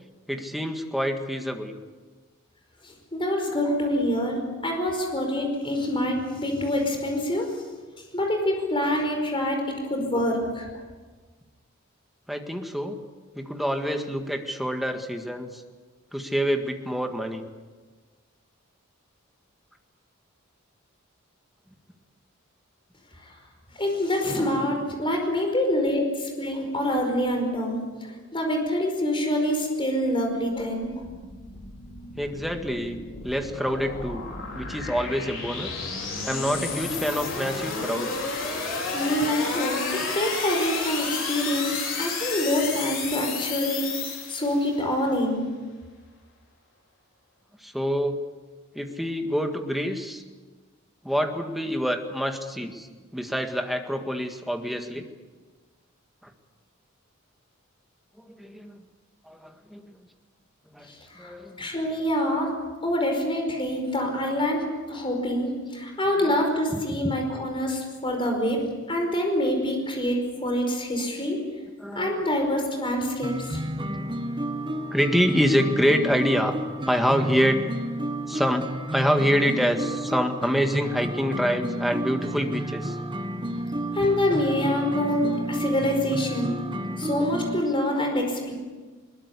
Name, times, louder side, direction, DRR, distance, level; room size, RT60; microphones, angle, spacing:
voice 1, 0.3-1.8 12.3-13.0 13.4-15.6 16.1-17.4 32.2-33.0 33.2-34.3 34.5-35.7 36.3-38.1 47.6-48.2 48.8-50.2 51.0-55.0 56.2-56.3 58.2-58.8 59.3-60.0 60.7-60.9 61.2-61.6 66.2-66.4 66.7-66.8 67.3-67.5 71.8-72.1 73.8-74.1 74.9-76.6 76.9-77.7 78.3-83.0, equal, ahead, 4 dB, 1.8 m, -26 dB
voice 2, 2.8-7.5 8.1-10.8 23.2-23.3 23.8-31.0 38.9-43.9 44.3-45.4 60.9-62.6 62.8-71.4 71.9-73.6 83.9-86.6 87.0-88.5, left 1 dB, 25° left, 3 dB, 5.0 m, -26 dB
sound 1, 30.3-44.8, left 4 dB, 65° left, 5.2 m, -32 dB
sound 2, 73.2-87.6, right 1 dB, 25° right, 1.3 m, -31 dB
21.5 x 21.5 x 8.4 m, 1.3 s
head